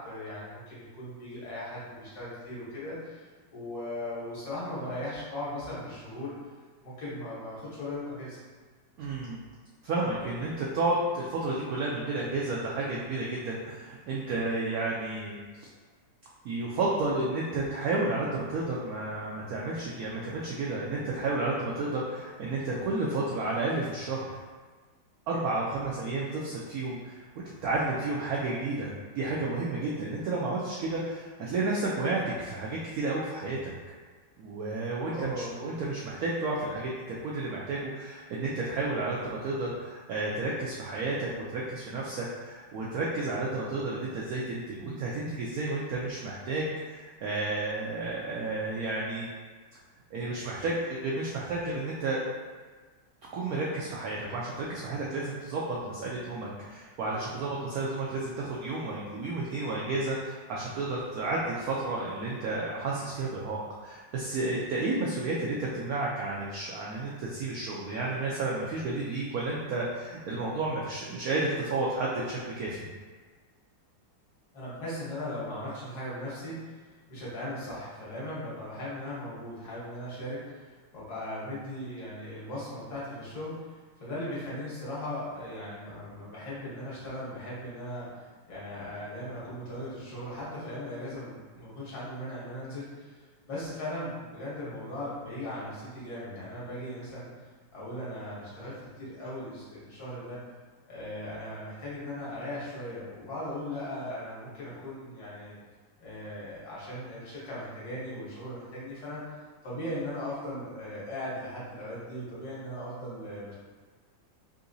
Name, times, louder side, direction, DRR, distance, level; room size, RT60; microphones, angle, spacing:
voice 1, 0.0-3.3 3.5-6.3 6.8-8.4 35.1-35.6 74.5-76.6 77.1-83.6 84.0-93.1 93.5-97.3 97.7-100.4 100.9-105.6 106.0-109.2 109.6-113.5, left 1 dB, 60° left, -8 dB, 1.5 m, -38 dB
voice 2, 9.0-9.4 9.8-15.7 16.4-24.3 25.3-27.2 27.6-28.9 29.2-33.7 34.4-49.3 50.1-52.2 53.3-72.9, right 2 dB, 75° right, -5 dB, 0.8 m, -31 dB
3.8 x 2.7 x 2.6 m, 1.5 s
omnidirectional pair, 2.0 m